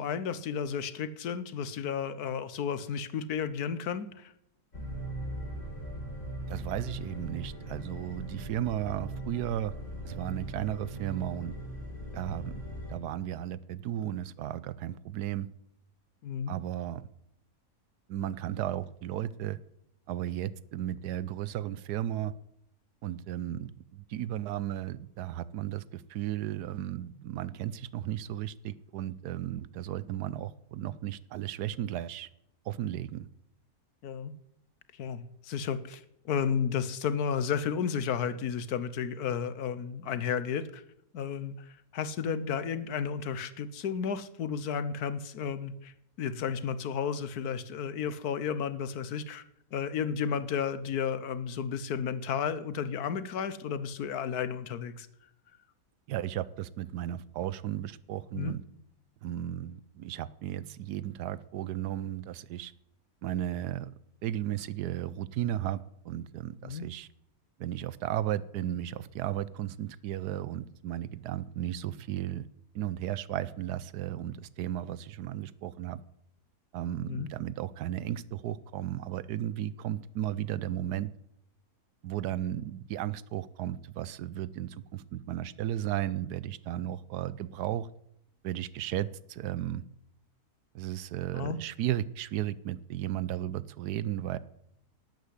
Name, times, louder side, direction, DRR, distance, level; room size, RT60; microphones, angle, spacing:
voice 1, 0.0-4.3 16.2-16.5 34.0-34.3 34.9-40.8 41.1-49.4 49.7-55.1 58.3-58.6 66.6-66.9 77.0-77.3 91.3-91.6, left 7 dB, 80° left, 14 dB, 1.4 m, -33 dB
sound 1, 4.7-13.0, right 1 dB, 50° left, 3.1 m, -39 dB
voice 2, 6.5-9.7 10.0-11.6 12.1-12.6 12.9-15.5 16.5-17.0 18.1-19.6 20.1-22.3 23.0-32.3 32.6-33.3 56.1-58.6 59.2-62.7 63.2-63.9 64.2-67.1 67.6-72.5 72.7-76.0 76.7-81.1 82.0-87.9 88.4-89.8 90.7-94.4, right 12 dB, 85° right, 18 dB, 1.2 m, -34 dB
12.0 x 9.1 x 8.2 m, 0.77 s
omnidirectional pair, 1.7 m